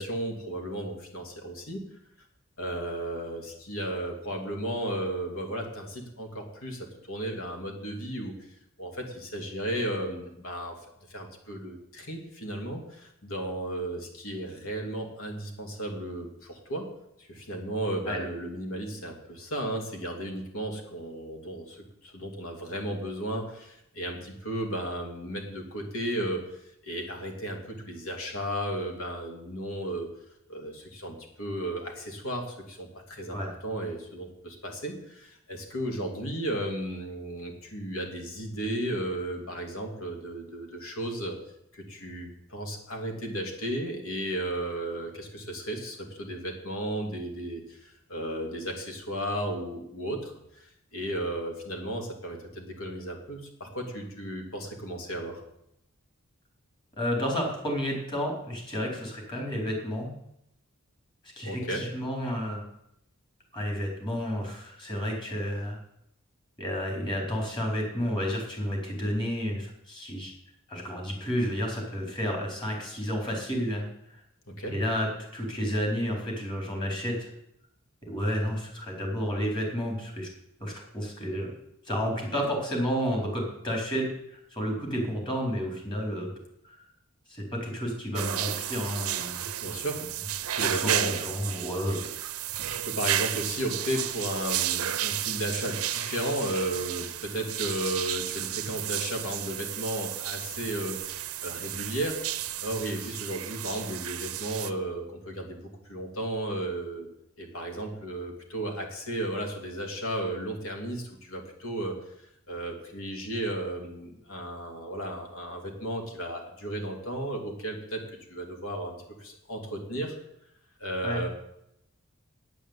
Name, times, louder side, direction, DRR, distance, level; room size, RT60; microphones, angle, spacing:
voice 1, 0.0-1.8 2.6-8.3 8.8-10.8 11.1-16.9 17.2-26.4 26.8-30.1 30.5-41.4 41.7-55.4 61.4-61.9 74.5-74.7 89.6-90.1 90.5-91.3 92.5-102.2 102.6-107.1 107.4-112.0 112.5-118.0 118.3-120.1 120.8-121.3, right 1 dB, 65° left, 3 dB, 2.7 m, -34 dB
voice 2, 57.0-60.1 61.4-62.6 63.5-65.8 66.6-70.3 70.7-73.9 74.7-77.3 78.1-80.3 80.6-81.5 81.8-86.3 86.6-86.8 87.3-89.3 89.8-89.9 90.6-92.0 121.0-121.2, equal, 25° left, 0 dB, 4.0 m, -31 dB
sound 1, 88.2-104.7, right 12 dB, 80° right, 0.7 m, -33 dB
9.2 x 8.6 x 8.3 m, 0.78 s
head